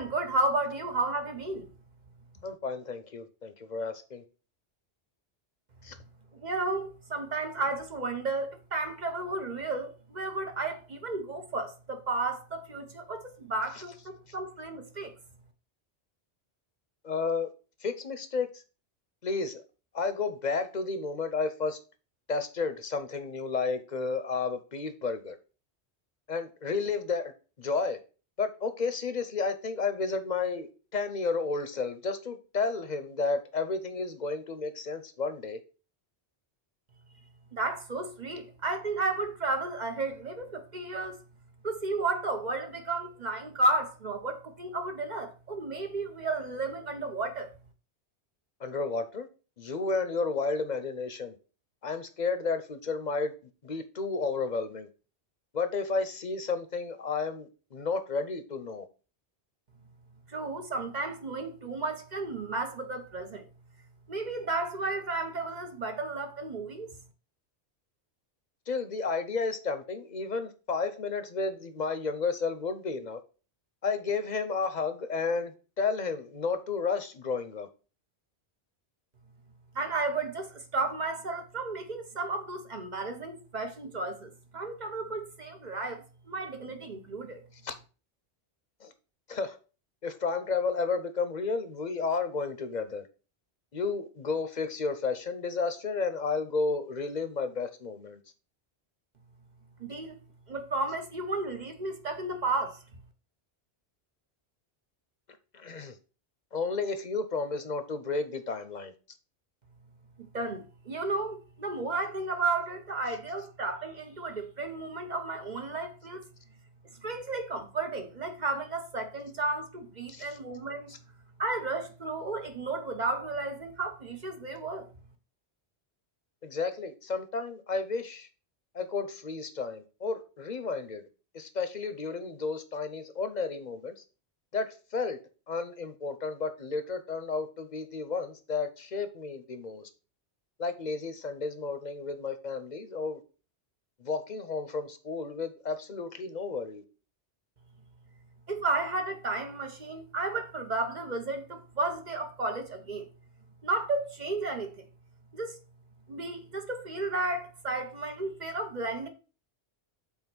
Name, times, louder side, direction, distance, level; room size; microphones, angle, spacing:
voice 1, 0.0-1.7 6.3-15.1 37.5-41.2 41.6-47.5 60.3-63.5 64.1-66.9 79.7-87.4 99.8-100.2 100.5-102.8 110.2-116.2 116.9-120.9 121.4-124.9 148.5-153.1 153.6-154.7 155.3-155.6 156.1-159.1, right 2 dB, 40° right, 1.1 m, -33 dB
voice 2, 2.4-4.2 5.8-5.9 17.0-17.5 17.8-18.5 19.2-19.6 19.9-21.8 22.3-25.4 26.3-27.3 27.6-28.0 28.4-35.6 48.6-49.3 49.6-51.3 51.8-53.3 53.6-54.9 55.5-58.9 68.7-73.2 73.8-77.7 87.6-87.7 88.8-88.9 89.3-89.6 90.0-93.0 93.7-98.2 105.5-106.0 106.5-108.9 120.1-120.4 126.4-128.3 128.7-131.0 131.3-133.9 134.5-135.2 135.5-139.9 140.6-143.2 144.0-146.8, left 4 dB, 45° left, 0.9 m, -32 dB
5.6 x 4.2 x 6.1 m
omnidirectional pair, 1.1 m